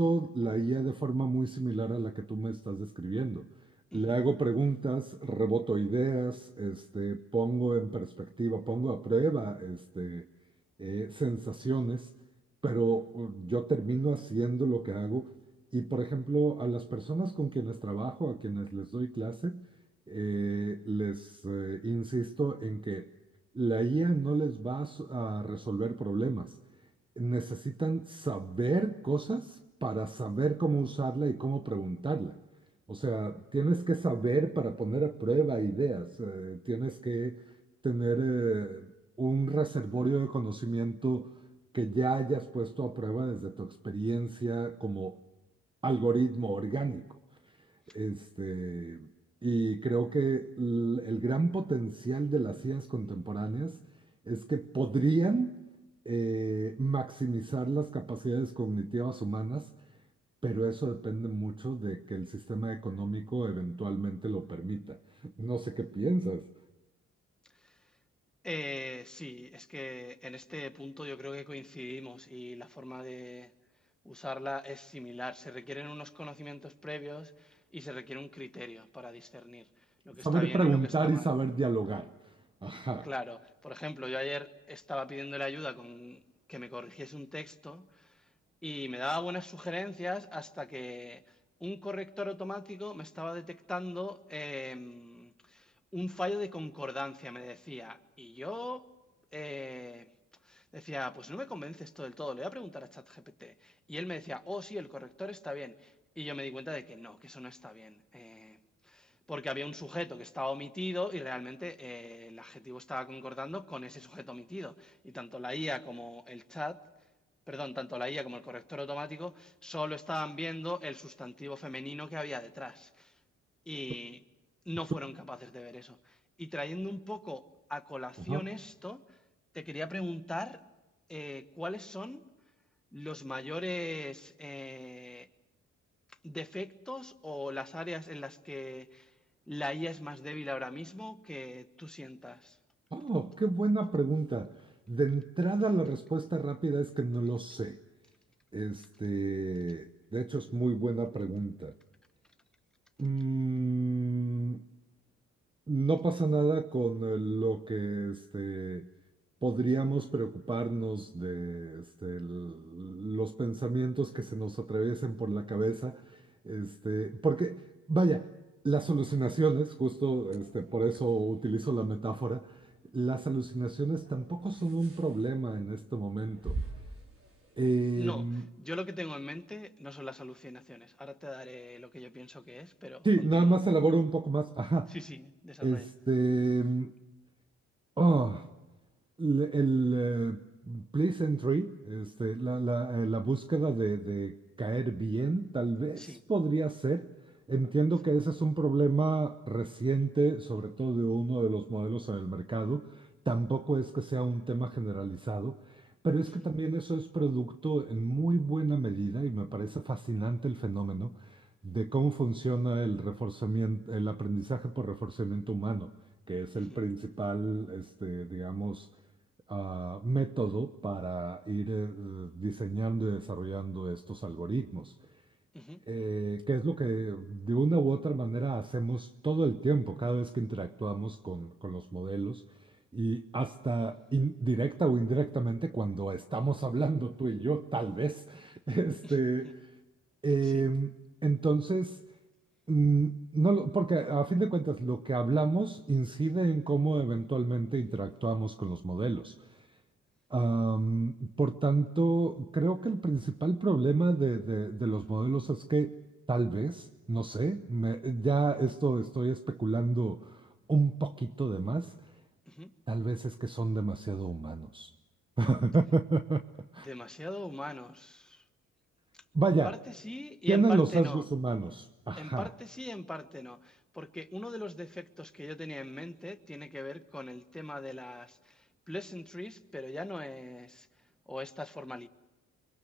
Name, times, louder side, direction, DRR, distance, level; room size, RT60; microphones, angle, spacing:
voice 1, 0.0-3.4 3.9-10.2 10.8-12.1 12.6-15.3 15.7-19.6 20.1-23.1 23.5-26.6 27.2-32.4 32.9-37.4 37.8-38.9 39.2-41.3 41.7-45.2 45.8-47.1 47.9-49.1 49.4-53.8 54.3-55.6 56.0-59.7 60.4-66.5 80.2-82.1 82.6-83.1 128.3-128.4 142.9-147.8 148.5-151.7 153.0-154.6 155.7-158.9 159.4-168.3 168.6-176.6 177.6-178.4 183.0-184.9 185.6-186.9 188.0-188.5 189.2-215.9 216.3-218.9 219.5-224.9 225.9-232.4 232.9-239.7 240.2-240.9 241.2-242.0 242.7-249.7 250.3-256.0 256.3-262.1 262.9-264.9 265.4-266.4 266.7-266.9 269.3-269.7 270.5-272.5, right 3 dB, 15° right, 10 dB, 0.9 m, -30 dB
voice 2, 68.4-73.5 74.0-79.7 80.0-81.3 83.0-86.2 86.5-88.1 88.6-91.2 91.6-98.8 99.3-100.1 100.5-108.6 108.9-116.8 117.5-123.1 123.7-124.2 124.7-127.4 127.7-129.0 129.5-130.6 131.1-132.2 132.9-135.3 136.2-139.1 139.5-142.6 178.0-178.2 178.6-183.6 184.9-185.8 196.0-196.2 206.4-206.5 216.5-216.8 225.5-225.8 239.0-239.1 239.4-239.5 240.5-240.6 262.5-262.7 266.8-268.4 269.6-269.8 270.0-271.2 272.2-280.9 281.3-282.1, left 1 dB, ahead, 8 dB, 1.2 m, -40 dB
sound 1, 170.1-178.4, right 3 dB, 45° right, 5.9 m, -46 dB
24.0 x 22.5 x 8.0 m, 1.0 s
cardioid pair, 90°, 30 cm